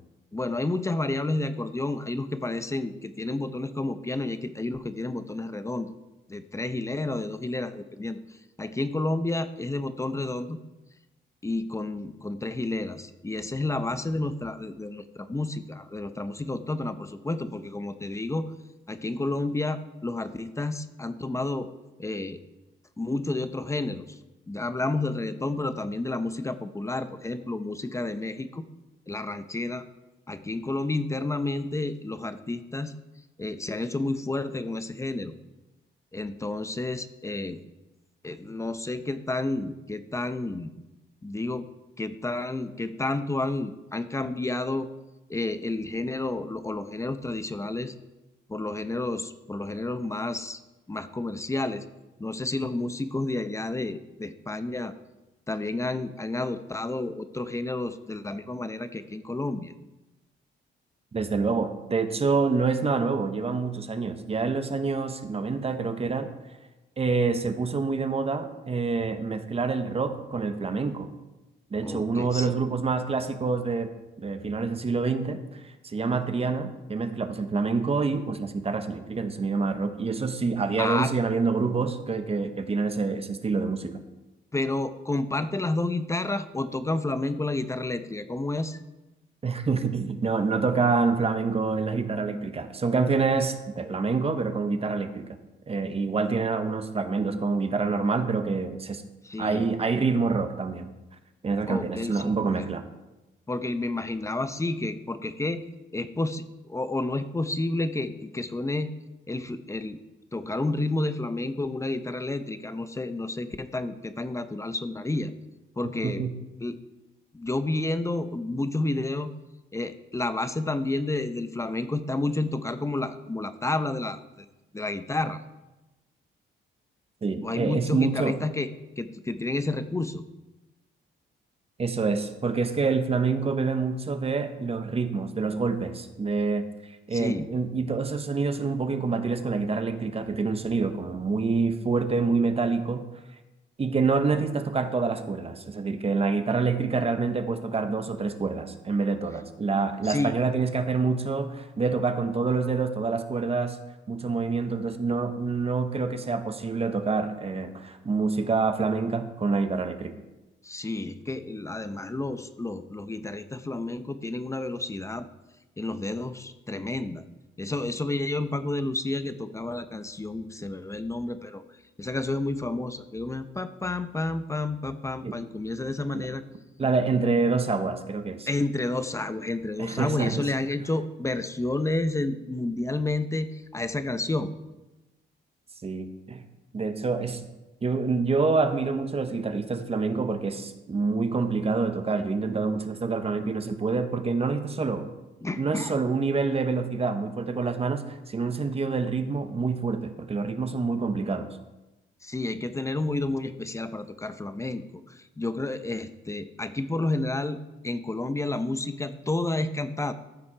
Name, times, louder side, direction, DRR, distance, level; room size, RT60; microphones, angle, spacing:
voice 1, 0.3-5.9 6.3-10.6 11.4-18.5 18.9-21.7 22.0-22.4 23.0-24.2 24.5-28.6 29.1-29.9 30.3-32.9 33.4-35.3 36.1-37.6 38.2-40.7 41.2-41.7 42.0-44.9 45.3-47.9 48.5-50.6 50.9-51.8 52.2-54.9 55.5-59.7 71.8-72.5 80.8-81.1 84.5-88.8 99.2-99.7 101.7-102.7 103.5-105.6 105.9-106.4 106.7-108.9 109.3-110.0 110.3-115.3 115.8-116.2 116.6-116.8 117.3-119.3 119.7-124.5 124.7-125.4 127.4-128.7 129.0-130.2 137.1-137.5 150.0-150.3 160.6-165.3 165.8-167.2 167.6-171.6 172.0-176.4 178.5-184.5 195.4-196.0 202.2-207.6 207.8-210.1, left 2 dB, 15° left, 11 dB, 0.7 m, -30 dB
voice 2, 61.1-66.3 67.0-71.1 71.7-73.9 74.2-84.0 89.4-95.4 95.7-99.0 99.4-100.9 101.4-102.8 116.0-116.3 127.2-128.4 131.8-143.0 143.8-153.8 154.1-160.1 175.2-175.4 176.1-176.2 176.8-178.5 179.8-180.4 185.8-186.4 186.7-187.4 187.8-195.1 195.6-201.5, right 4 dB, 30° right, 9 dB, 0.9 m, -27 dB
14.0 x 6.0 x 4.9 m, 1.1 s
cardioid pair, 90°, 20 cm